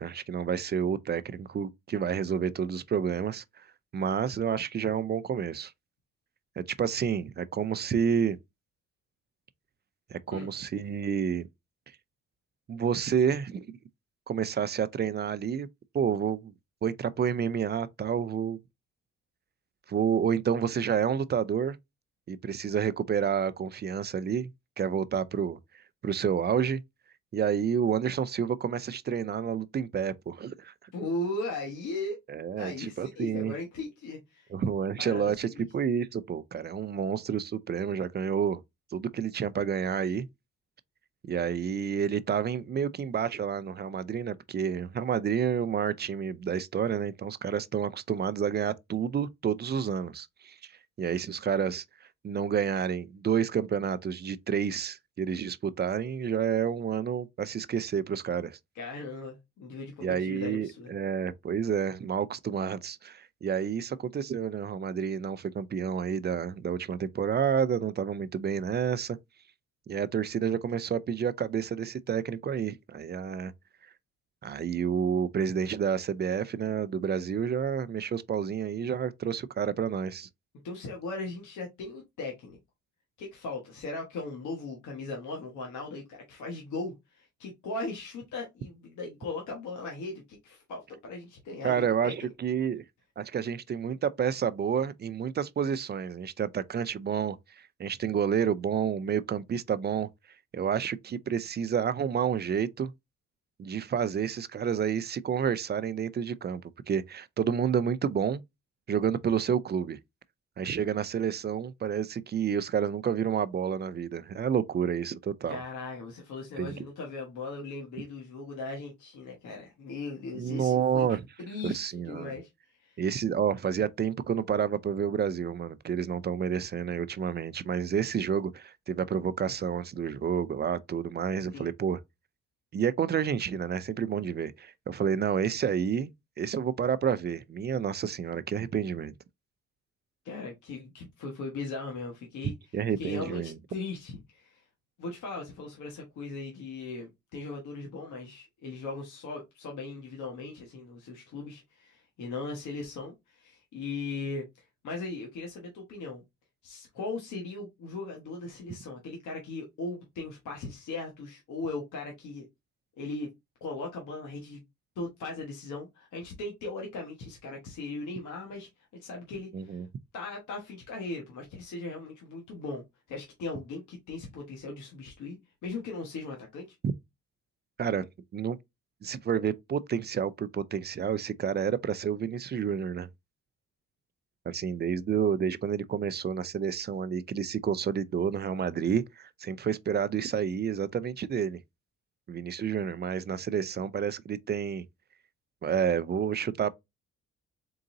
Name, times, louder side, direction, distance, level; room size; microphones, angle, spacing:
voice 1, 0.0-3.7 3.9-5.7 6.6-8.4 10.1-11.5 12.7-13.7 14.3-15.7 15.9-16.5 16.8-18.6 19.9-21.8 22.3-24.5 24.8-25.6 26.0-26.8 27.3-30.7 32.3-33.5 34.5-38.6 38.9-40.3 41.3-50.7 51.0-58.6 60.0-69.2 69.9-73.5 74.4-80.3 91.6-92.8 93.2-100.1 100.5-102.9 103.6-106.6 106.9-108.4 108.9-110.0 110.6-115.6 116.6-116.7 120.3-121.2 121.6-122.3 123.0-132.0 132.7-136.1 136.4-139.1 142.7-143.6 169.5-169.9 176.8-176.9 177.8-178.1 178.3-178.6 179.0-183.1 184.5-191.6 192.3-194.9 195.6-196.7, right 7 dB, 35° right, 0.4 m, -29 dB
voice 2, 30.9-32.2 32.6-34.5 35.0-35.7 58.7-60.9 80.6-82.6 83.2-92.3 115.5-121.0 121.4-123.0 131.5-131.7 140.2-142.5 143.0-144.6 145.0-156.2 156.6-162.4 163.0-163.3 163.6-164.6 165.0-168.7 169.0-169.8 170.1-172.8 173.1-175.4 175.6-176.7, left 3 dB, 75° left, 1.4 m, -38 dB
3.8 x 3.8 x 2.6 m
cardioid pair, 90°, 30 cm